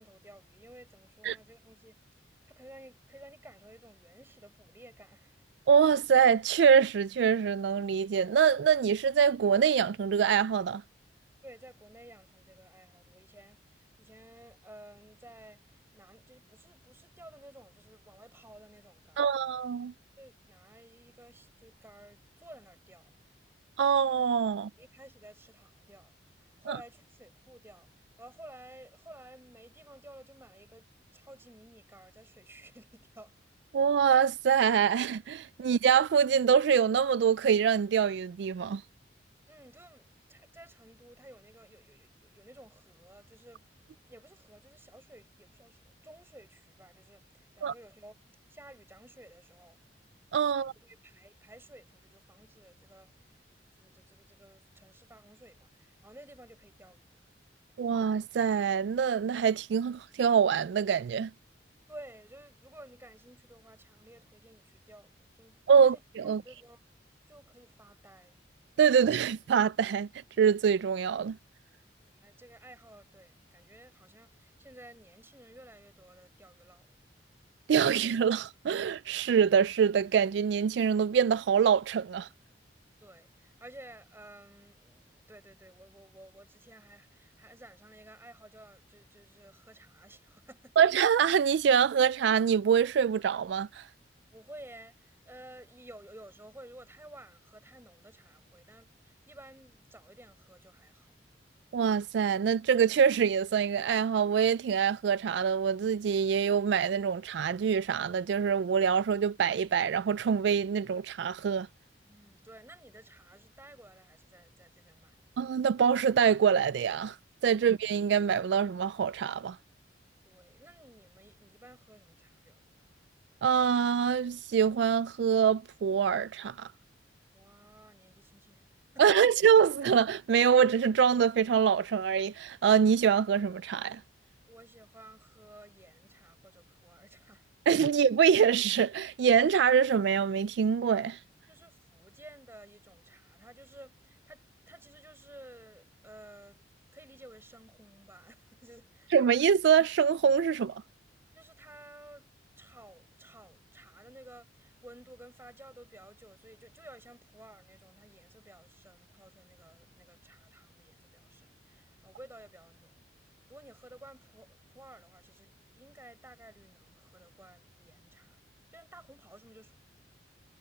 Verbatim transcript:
头钓鱼，因为怎么说呢，这个东西它可以让你可以让你感受一种原始的捕猎感。哇塞，确实确实能理解。那那你是在国内养成这个爱好的？对，在国内养成这个爱好的，我以前以前嗯、在拿就是不是不是钓的那种，就是往外抛的那种竿儿，嗯，是拿一个就是竿儿坐在那儿钓。哦，一开始在池塘钓，后那来去水库钓，然后后来后来没地方钓了，就买了一个超级迷你竿儿在水渠里钓。哇塞，你家附近都是有那么多可以让你钓鱼的地方。嗯，就在在成都，它有那个有有有有有那种河，就是也不是河，就是小水，也不是小水，中水渠吧，就是比方说有时候下雨涨水的时候，它嗯，会排排水出去，就防止这个这个这个这个城市发洪水嘛。然后那地方就可以钓鱼。哇塞，那那还挺挺好玩的感觉。对，就是如果你感兴趣的话，强烈推荐你去钓鱼。就在 OK 钓鱼的 OK，时候就可以发呆。对对对，发呆，这是最重要的。哎，这个爱好，对，感觉好像现在年轻人越来越多的钓鱼佬了。钓鱼了，是的，是的，感觉年轻人都变得好老成啊。对，而且，嗯，对对对，我我我我之前还还染上了一个爱好叫，就就是喝茶喜欢。喝茶，你喜欢喝茶，你不会睡不着吗？不会耶，呃，有有有时候会，如果太晚喝太浓的茶会，但一般早一点喝就还好。哇塞，那这个确实也算一个爱好，我也挺爱喝茶的，我自己也有买那种茶具啥的，就是无聊时候就摆一摆，然后冲杯那种茶喝。嗯，对，那你的茶是带过来的还是在在这边买的？啊，那包是带过来的呀，在这边应该买不到什么好茶吧？对，那你们你一般喝什么茶比较多？啊，喜欢喝普洱茶，哇，年纪轻轻。笑死了，没有，我只是装的非常老成而已。呃，你喜欢喝什么茶呀？我喜欢喝岩茶或者普洱茶。你不也是？岩茶是什么呀？我没听过哎。就是福建的一种茶，它就是它它其实就是呃，可以理解为深烘吧，就是什么意思？生烘是什么？就是它炒炒茶的那个温度跟发酵都比较久，所以就就有点像普洱那种，它颜色比较深，泡出来那个那个茶汤的颜色比较深，呃，味道也比较浓。如果你喝得惯普普洱的话，其实应该大概率能喝得惯岩茶，就像大红袍什么就属于。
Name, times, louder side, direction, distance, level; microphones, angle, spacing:
voice 1, 0.0-5.4 11.4-19.5 20.2-23.1 24.8-33.4 35.6-35.7 39.5-48.2 48.5-49.8 50.6-57.2 61.9-66.8 67.3-68.4 72.0-77.0 83.0-90.8 94.3-101.1 112.1-115.1 120.2-122.6 127.3-129.3 134.4-137.5 141.5-146.6 146.9-149.1 151.3-152.3 152.6-168.4 168.7-169.8, right 1 dB, 15° right, 7.5 m, -54 dB
voice 2, 5.7-10.8 19.2-19.9 23.8-24.7 33.7-38.8 47.6-47.7 50.3-50.7 57.8-61.3 65.7-66.4 68.8-70.1 70.4-71.4 77.7-82.3 90.8-93.9 101.7-111.7 115.4-117.2 117.4-119.6 123.4-126.7 129.0-134.0 137.7-141.2 149.1-150.8, right 7 dB, 70° right, 0.3 m, -25 dB
head